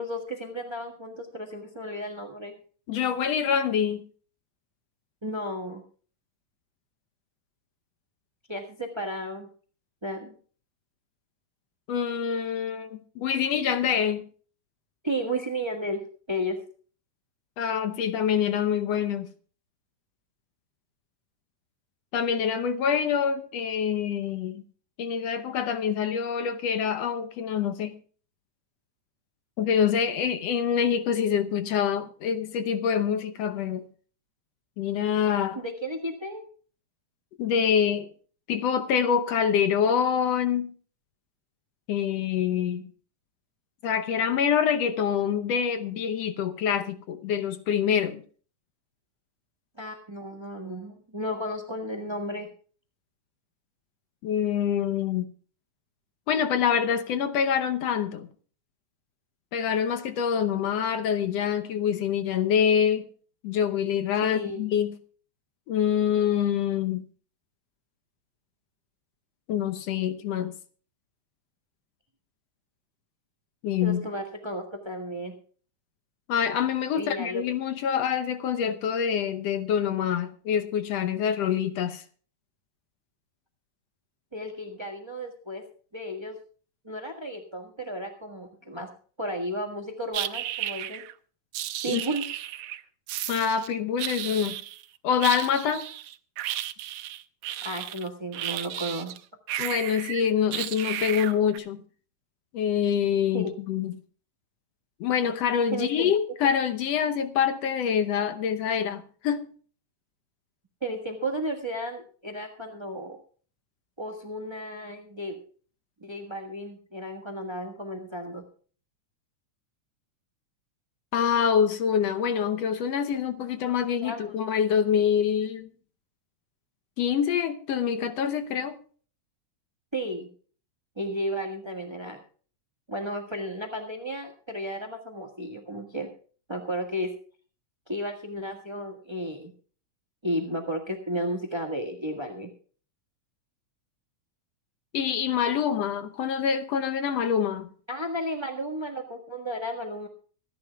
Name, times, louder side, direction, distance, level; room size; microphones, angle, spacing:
voice 1, 0.0-2.5 5.2-5.8 8.5-9.5 10.0-10.3 15.0-16.0 16.3-16.6 35.5-36.4 49.8-52.5 64.2-64.6 73.8-75.3 76.9-77.4 84.3-85.6 85.9-86.3 86.8-88.9 89.2-91.0 91.8-92.2 97.6-99.2 103.3-103.5 105.7-106.1 110.8-113.2 114.0-115.4 116.0-118.4 123.6-123.7 124.0-124.3 129.9-130.3 131.0-132.2 132.9-136.1 136.5-137.1 137.9-139.5 140.2-142.5 147.9-150.1, equal, 25° right, 0.6 m, -33 dB
voice 2, 2.9-4.0 11.9-14.2 17.6-19.3 22.1-24.6 25.0-28.0 29.6-33.8 34.8-35.6 37.4-38.1 38.5-40.7 41.9-42.9 43.8-48.2 54.2-55.3 56.3-58.3 59.5-63.1 63.4-64.9 65.7-67.0 69.5-70.5 73.6-74.0 76.3-82.0 91.8-92.0 93.3-94.6 95.0-95.9 99.6-101.8 102.5-103.9 105.0-109.5 121.1-125.7 127.0-128.8 144.9-147.7, left 8 dB, 70° left, 1.8 m, -26 dB
sound 1, 90.1-91.1 91.5-92.8 93.1-93.7 94.0-94.9 95.2-99.2 99.5-101.6, right 13 dB, 75° right, 2.0 m, -33 dB
25.5 x 11.0 x 2.3 m
omnidirectional pair, 3.4 m